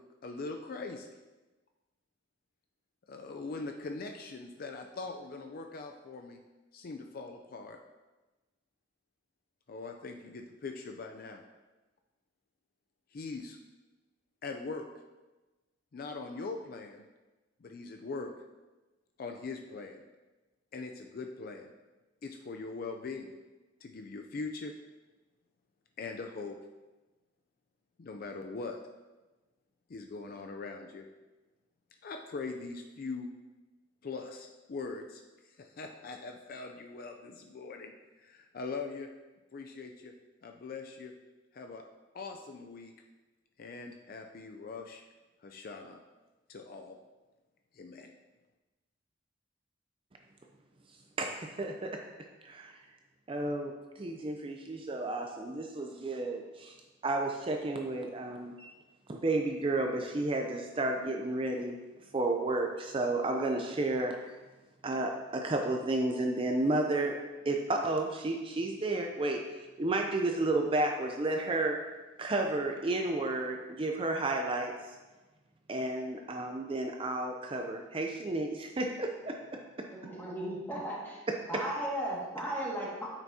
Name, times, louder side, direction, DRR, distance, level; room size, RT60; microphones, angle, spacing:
voice 1, 0.2-1.1 3.1-6.4 6.7-7.8 9.7-11.4 13.1-13.6 14.4-14.9 15.9-17.1 17.6-18.3 19.2-20.0 20.7-21.7 22.2-23.3 23.8-24.7 26.0-26.6 28.0-28.8 29.9-31.1 32.0-33.3 34.0-39.1 39.5-40.1 40.4-41.1 41.5-41.8 42.1-42.9 43.6-45.0 45.4-46.0 46.5-47.0 47.7-48.1, left 3 dB, 50° left, 4 dB, 0.4 m, -41 dB
voice 2, 51.2-52.0 52.4-52.8 53.3-56.8 57.0-58.7 59.1-61.7 62.1-64.3 64.8-67.2 67.4-71.8 72.2-74.9 75.7-79.4, right 2 dB, 30° right, 3 dB, 0.5 m, -32 dB
voice 3, 79.9-81.2 81.5-83.1, right 1 dB, 10° left, -6 dB, 1.8 m, -36 dB
8.9 x 6.0 x 2.7 m, 1.2 s
head